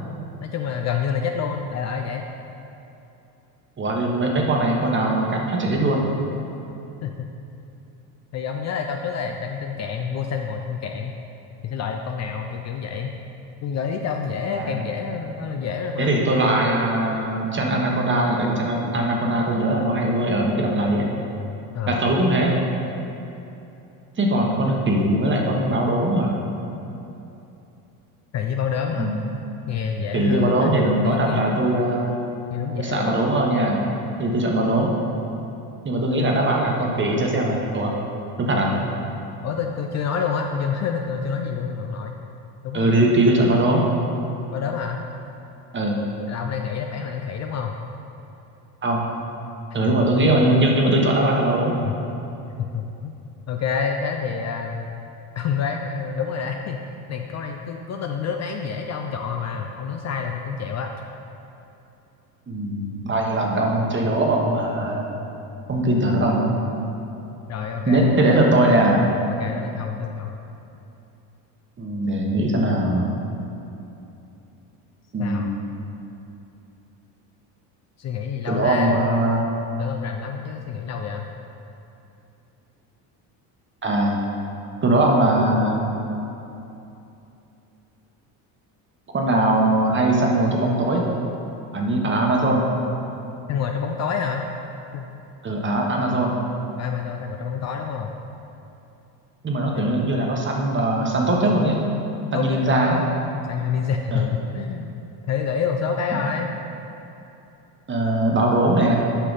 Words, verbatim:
Nói chung là gần như là chết luôn, đại loại vậy. Ủa mấy, mấy con này con nào cắn phát chết luôn? Thì ông nhớ lại câu trước là tranh tinh cạn, vô sinh ngồi tinh cạn thì sẽ loại con nào, kiểu kiểu vậy. Tôi gợi ý cho ông dễ, càng dễ nó là dễ rồi. Thế thì tôi loại chân anaconda, tại chân anaconda tôi nhớ nó hay nuôi ở cái đoạn nào vậy? Cá sấu cũng thế. Thế còn con khỉ với lại con báo đốm hả? Khỉ với báo đốm hả? Nghe dễ. Khỉ với báo đốm thì nói là tôi tôi sợ báo đốm hơn nha, thì tôi chọn báo đốm. Nhưng mà tôi nghĩ là các bạn là con khỉ cho xem là đúng thật à? Ủa tôi, tôi chưa nói luôn á, tôi chưa, tôi chưa nói gì luôn rồi. Ừ thì, thì tôi chọn báo đốm. Báo đốm hả? Ừ. Là ông đang nghĩ đáp án là khỉ đúng không? Không. Ừ đúng rồi, tôi nghĩ là nhưng, nhưng mà tôi chọn đáp án báo đốm. Ok, thế thì à, ông đoán đúng rồi đấy. Này câu này tôi cố tình đưa đáp án dễ cho ông chọn mà ông nói sai là cũng chịu á. Ừ, bao nhiêu lần ông chơi đố ông không tin thử đâu. Rồi ok. Đến cái đấy là tôi nè. Ok, đến ông, đến ông. Để nghĩ xem nào. Sao? Suy nghĩ gì lâu ra? Tưởng ông rành lắm chứ suy nghĩ lâu vậy? À, từ đó ông là con nào hay săn ngồi trong bóng tối? À, như à Amazon. Săn ngồi trong bóng tối hả? Ừ, à Amazon. À, Amazon săn ngồi trong bóng tối đúng không? Nhưng mà nó kiểu như là nó săn uh, săn tốt nhất luôn ấy. Săn như ninja. Săn như ninja. Ừ. Thế gợi ý một số cái rồi. Ờ, báo đốm này.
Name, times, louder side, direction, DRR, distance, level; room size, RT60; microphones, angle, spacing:
voice 1, 0.4-2.2 7.0-7.3 8.3-11.1 11.6-13.1 13.6-16.2 21.7-22.0 28.3-29.1 29.7-30.8 31.0-31.4 32.5-33.1 36.1-36.4 39.4-42.2 42.6-43.1 44.5-45.0 46.3-47.7 50.0-50.1 51.8-52.0 52.3-53.1 53.5-54.9 55.4-56.8 57.1-60.9 67.5-68.4 69.3-70.3 75.2-75.5 78.0-79.0 79.8-81.3 93.5-94.5 94.9-95.1 96.8-98.1 99.7-100.1 102.3-103.0 103.5-104.9 105.3-106.5, left 6 dB, 40° left, 3 dB, 0.5 m, -28 dB
voice 2, 3.8-6.1 14.5-14.8 16.0-21.1 21.9-22.6 24.2-26.4 29.0-29.2 30.1-32.1 32.8-33.8 34.2-34.9 35.8-37.9 38.4-38.8 42.7-43.9 45.7-46.0 48.8-49.1 49.7-51.8 62.5-65.1 65.7-66.5 67.9-69.1 71.8-73.1 75.1-75.5 78.4-79.5 83.8-84.2 84.8-86.0 89.1-91.1 91.7-92.7 95.4-96.4 99.4-101.8 102.3-103.0 104.1-104.3 107.9-109.0, right 1 dB, 25° right, 0 dB, 1.2 m, -20 dB
8.1 x 5.6 x 4.1 m, 2.8 s
supercardioid pair, 95°, 44 cm